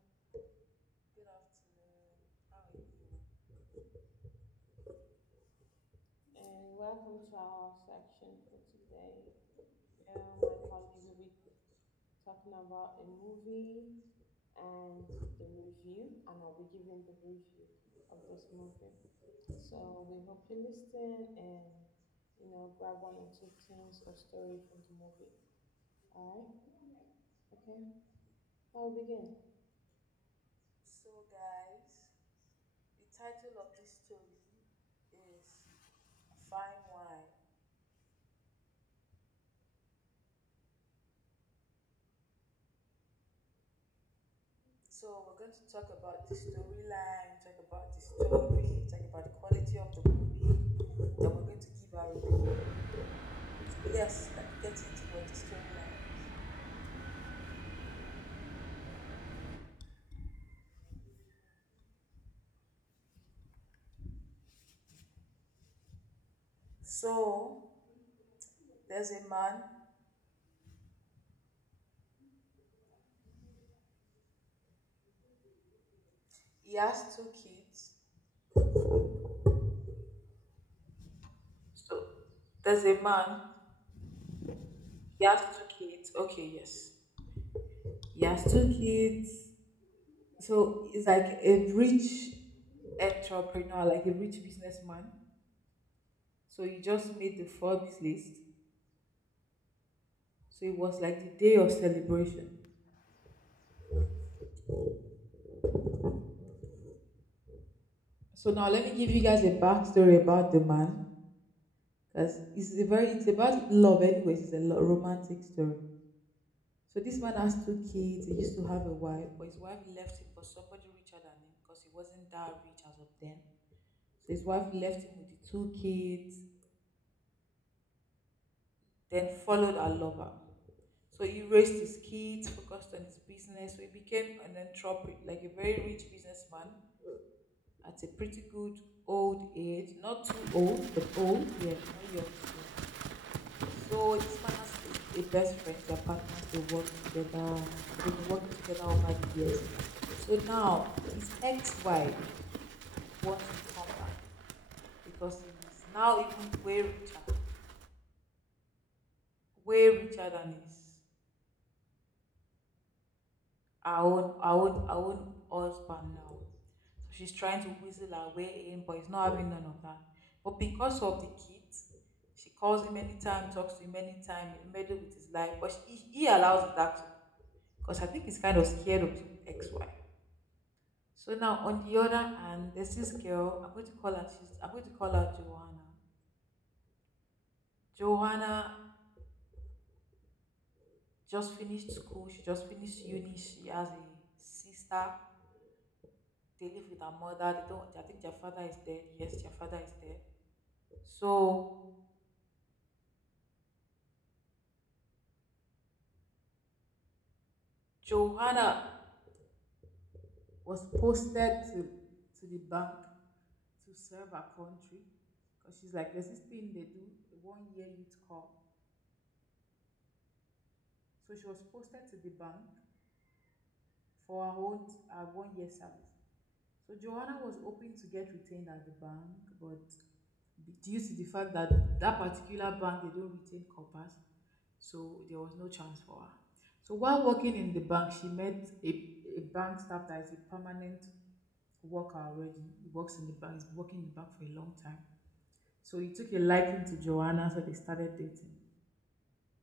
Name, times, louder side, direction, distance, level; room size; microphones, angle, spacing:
voice 1, 6.3-9.3 10.1-11.3 12.3-14.0 14.6-15.1 15.4-17.7 18.1-19.0 19.3-21.8 22.4-25.3 26.1-27.1 27.5-27.9 28.7-29.3 35.6-35.9 36.4-36.5 52.1-52.3 52.6-53.1 56.4-56.5 57.2-57.4 60.1-60.3 60.8-61.1 64.0-64.2 64.9-65.0 67.8-69.1 70.6-70.8 72.2-72.3 73.3-73.7 75.2-75.5 78.9-79.1 81.0-81.8 83.9-85.1 87.2-87.3 89.8-90.5 92.7-93.0 102.9-104.5, left 2 dB, 50° left, 0.5 m, -50 dB
voice 2, 31.1-31.7 33.2-33.6 36.5-37.2 45.0-47.3 47.7-47.9 48.1-48.8 49.1-51.6 51.9-53.0 53.8-54.7 55.1-55.2 55.5-55.9 66.9-67.5 68.9-69.6 76.7-77.9 78.6-79.6 79.9-80.0 81.9-82.0 82.6-83.4 85.2-86.9 87.8-89.2 90.4-92.3 92.8-95.1 96.6-98.2 100.6-102.5 103.9-104.1 104.4-104.9 105.5-107.0 107.5-107.6 108.4-111.0 112.1-115.2 115.6-115.8 116.9-120.1 120.4-120.5 121.2-121.3 121.9-122.5 123.2-123.3 124.3-125.0 125.5-126.2 129.1-130.3 131.2-135.9 136.2-136.7 137.0-137.2 138.2-138.3 138.5-138.7 139.1-140.8 141.1-142.3 142.5-142.7 143.9-146.8 147.1-148.4 148.7-149.6 150.1-152.2 153.2-153.4 153.7-154.1 155.2-157.3 159.7-160.6 163.8-165.3 165.5-166.4 167.1-170.0 170.8-171.2 171.5-171.6 172.6-175.0 175.3-176.9 177.9-179.1 179.5-179.9 181.3-183.7 184.0-184.3 184.6-185.8 188.0-188.7 191.3-194.1 194.9-195.1 196.6-197.8 198.2-200.2 201.2-201.6 208.1-208.8 210.7-211.9 212.4-212.9 214.1-214.8 215.8-217.1 217.4-218.0 218.3-218.4 221.3-222.6 224.3-224.8 225.1-225.9 226.9-228.2 228.5-229.8 230.8-233.6 233.9-234.1 234.9-236.3 236.9-238.5 238.8-239.0 239.2-240.3 240.5-241.0 241.8-245.0 245.9-248.5, equal, 15° right, 0.5 m, -33 dB
sound 1, 52.4-59.6, right 1 dB, 50° right, 1.3 m, -45 dB
Livestock farm animals working animals, 140.3-157.9, right 7 dB, 85° right, 0.3 m, -44 dB
6.2 x 6.2 x 4.6 m
head